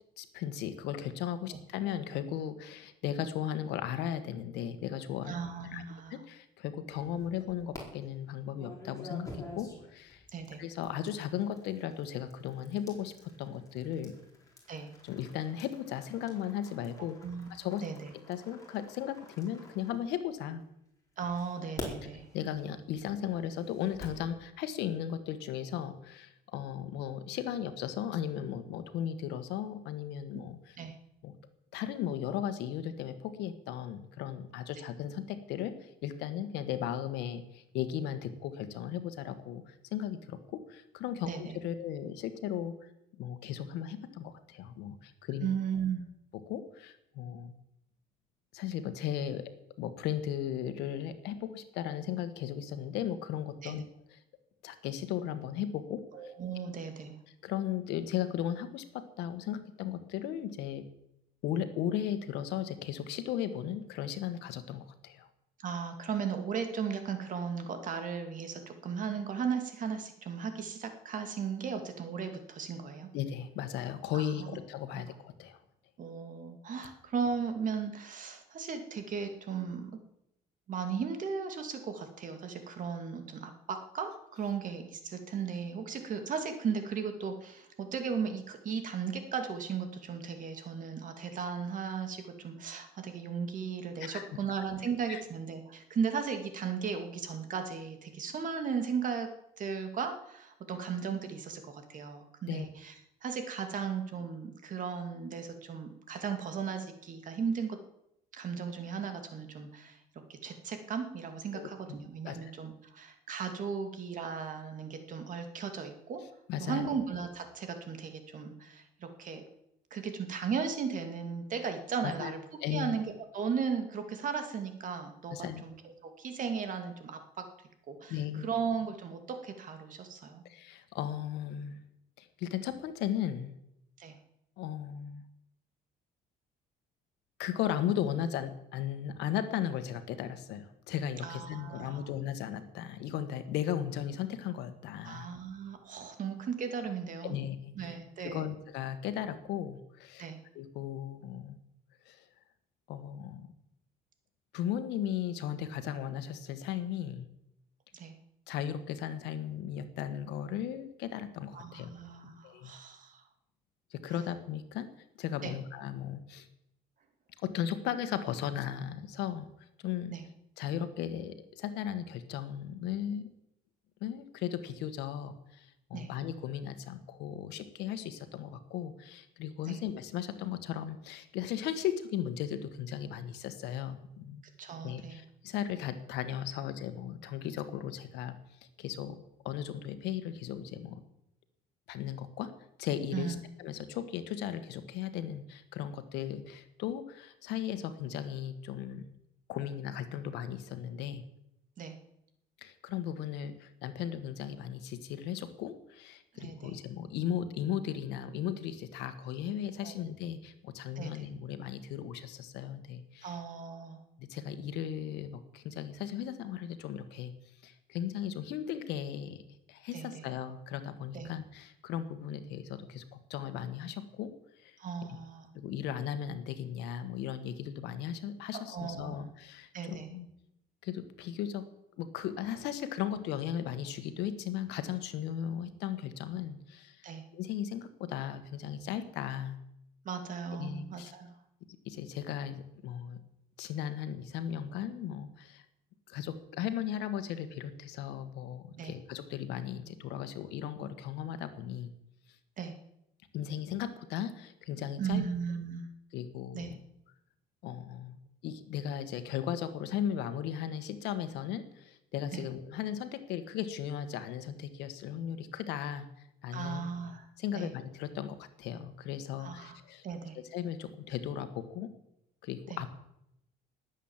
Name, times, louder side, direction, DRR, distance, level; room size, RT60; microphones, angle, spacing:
voice 1, 0.2-5.3 5.7-5.8 6.1-10.2 10.6-14.2 15.0-17.2 17.5-17.8 18.3-20.6 22.3-30.8 31.2-31.4 31.7-42.7 43.2-45.5 46.5-47.5 48.5-49.5 49.8-53.8 54.1-54.2 54.6-56.0 57.4-60.8 61.4-65.3 73.1-75.6 94.0-94.3 95.1-95.2 102.5-102.7 111.5-111.7 112.2-112.5 116.5-116.9 122.0-122.3 122.6-123.0 125.3-125.6 128.1-128.5 130.4-131.8 132.2-133.5 134.6-135.2 137.4-145.3 147.2-148.0 148.2-150.3 150.5-151.6 152.0-152.2 152.9-153.5 154.5-157.3 158.5-161.9 162.4-162.7 163.9-164.9 165.2-166.5 167.4-169.5 169.8-170.2 170.6-173.3 174.0-184.4 184.8-188.4 188.8-189.2 189.4-191.0 191.9-192.5 192.8-199.0 199.5-201.2 202.6-213.4 214.2-217.3 217.6-219.4 219.7-224.3 224.6-224.8 225.5-230.3 230.8-231.7 232.0-237.0 237.3-239.6 240.6-241.1 241.8-243.2 243.6-245.6 246.1-251.9 253.3-255.2 256.1-256.7 257.6-266.1 266.4-266.9 267.4-270.0 270.5-271.9 272.4-273.0, left 10 dB, 85° left, 10 dB, 1.5 m, -36 dB
voice 2, 5.3-6.2 10.3-10.6 14.7-14.9 17.2-17.5 17.8-18.1 21.2-22.3 30.8-31.0 41.3-41.6 45.4-46.0 53.6-53.8 56.1-57.2 65.6-73.1 74.1-74.5 74.9-75.0 76.0-79.9 80.7-99.3 99.6-102.9 103.2-107.8 108.3-110.0 110.3-116.2 116.6-119.4 119.9-122.4 122.7-125.7 126.0-127.4 127.9-130.4 134.0-134.2 141.2-142.1 145.0-147.4 147.8-148.5 150.2-150.4 157.9-158.1 161.5-163.2 165.4-165.6 170.1-170.2 175.9-176.1 179.7-179.8 184.6-185.2 193.1-193.4 201.8-202.0 206.3-206.7 209.8-209.9 211.0-211.3 213.2-214.0 219.9-220.2 221.1-221.3 224.8-225.5 228.5-229.2 229.7-230.1 237.0-237.2 240.0-241.4 248.8-248.9 252.6-252.8 255.0-255.9 256.5-256.7 262.3-262.5 266.5-267.3 267.5-267.7 269.4-269.8 270.0-270.4 272.7-272.8, right 6 dB, 50° right, 7 dB, 2.6 m, -36 dB
sound 1, 6.9-7.8 8.5-20.6 21.2-24.3, left 2 dB, 20° left, 4.6 m, -49 dB
19.5 x 8.3 x 7.4 m, 0.81 s
cardioid pair, 110°, 17 cm